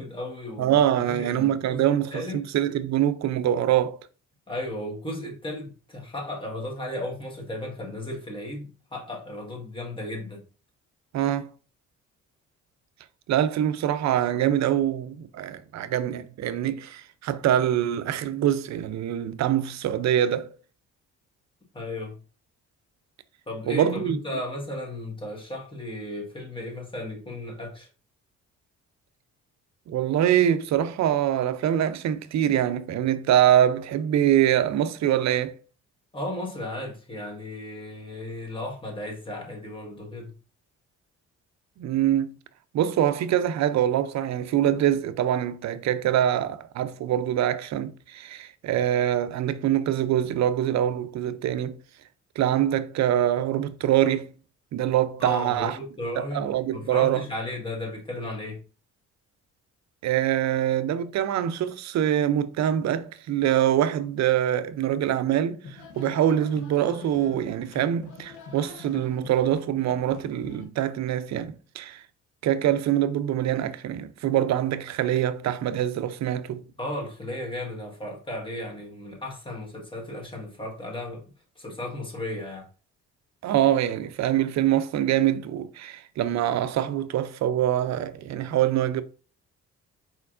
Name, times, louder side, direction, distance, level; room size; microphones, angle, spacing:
voice 1, 0.0-2.4 4.5-10.4 21.7-22.2 23.5-27.9 36.1-40.3 55.2-56.5 56.7-58.6 76.8-81.2 81.6-82.7, left 1 dB, 15° left, 1.5 m, -35 dB
voice 2, 0.6-4.0 11.1-11.5 13.3-20.5 23.7-24.2 29.9-35.6 41.8-42.4 42.7-51.8 52.4-54.3 54.7-55.8 56.2-57.2 60.0-72.0 72.4-76.6 83.4-89.0, right 11 dB, 65° right, 0.5 m, -24 dB
sound 1, 65.6-70.6, left 4 dB, 80° left, 0.9 m, -45 dB
4.5 x 4.5 x 2.5 m
cardioid pair, 90°, 30 cm